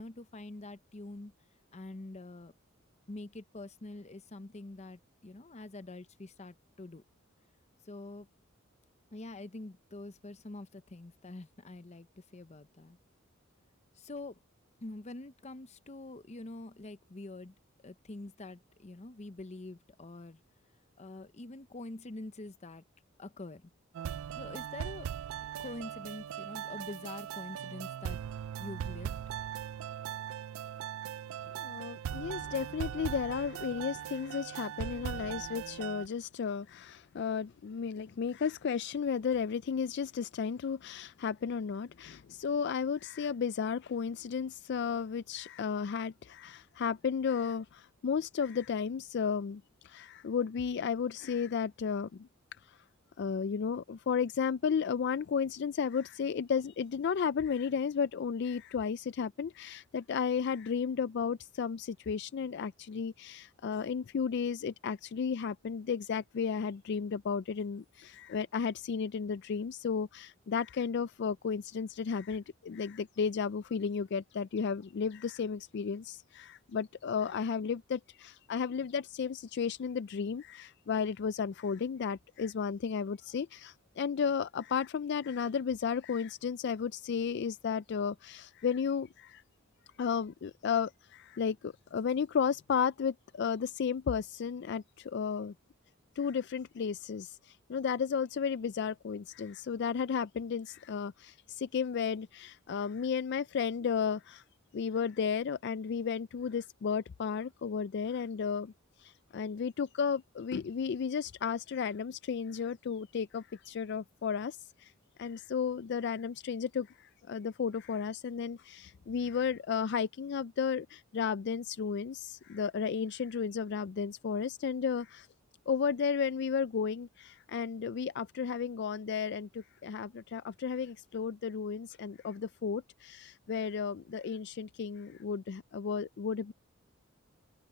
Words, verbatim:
know, to find that tune and uh, make it personal is something that, you know, as adults we start to do. So yeah, I think those were some of the things that I like to say about that. So mm, when it comes to, you know, like weird uh, things that, you know, we believed, or uh, even coincidences that occur. So is there a coincidence, you know, a bizarre coincidence that you've lived? Uh, yes, definitely there are various things which happen in our lives which uh, just uh, uh, may, like make us question whether everything is just destined to happen or not. So I would say a bizarre coincidence uh, which uh, had happened uh, most of the times um, would be, I would say that. Uh, uh, you know, for example, uh, one coincidence I would say, it does it did not happen many times but only twice it happened, that I had dreamed about some situation, and actually uh, in few days it actually happened the exact way I had dreamed about it, and when I had seen it in the dream. So that kind of uh, coincidence did happen. It, like the deja vu feeling you get, that you have lived the same experience, but uh, i have lived that I have lived that same situation in the dream while it was unfolding. That is one thing I would say. And uh, apart from that, another bizarre coincidence I would say is that uh, when you um, uh, like uh, when you cross path with uh, the same person at uh, two different places, you know, that is also very bizarre coincidence. So that had happened in uh, Sikkim, when uh, me and my friend, uh, we were there and we went to this bird park over there, and uh, and we took a we, we we just asked a random stranger to take a picture of for us. And so the random stranger took uh, the photo for us, and then we were uh, hiking up the Rabdens ruins, the uh, ancient ruins of Rabdens forest. And uh, over there when we were going, and we, after having gone there and took after, after having explored the ruins and of the fort where um, the ancient king would uh, wa- would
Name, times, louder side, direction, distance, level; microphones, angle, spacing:
voice 1, 0.0-1.3 1.7-2.5 3.1-7.0 7.8-8.3 9.1-13.0 14.0-14.4 14.8-17.5 17.8-20.4 21.0-22.8 23.2-23.7 24.3-25.1 25.6-28.2 28.6-29.1, left 2 dB, 35° left, 0.7 m, -45 dB
sound 1, 23.9-36.1, right 9 dB, 75° right, 0.3 m, -40 dB
voice 2, 31.6-52.3 52.6-52.8 53.2-89.4 90.0-95.5 96.2-104.4 104.7-108.7 109.0-114.9 115.2-125.3 125.7-136.5, left 6 dB, 55° left, 0.4 m, -33 dB
head